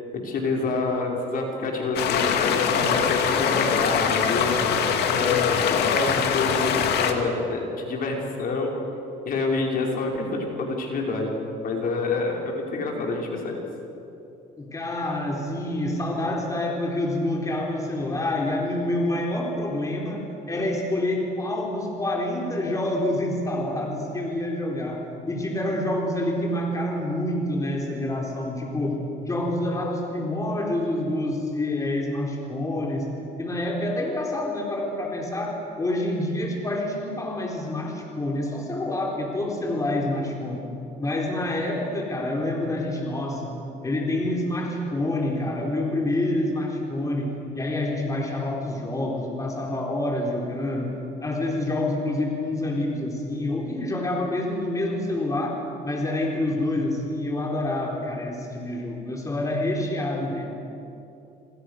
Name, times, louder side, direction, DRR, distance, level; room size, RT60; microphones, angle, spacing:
voice 1, 0.2-4.6 5.1-6.1 6.3-8.7 9.3-13.7, left 3 dB, 55° left, 0 dB, 5.6 m, -27 dB
sound 1, 2.0-7.1, left 7 dB, 75° left, 2.5 m, -23 dB
voice 2, 14.6-33.1 33.4-40.6 41.0-43.5 43.8-50.9 51.2-60.5, left 1 dB, 20° left, -1 dB, 4.3 m, -27 dB
27.5 x 26.5 x 6.7 m, 2.8 s
cardioid pair, 110°, 17 cm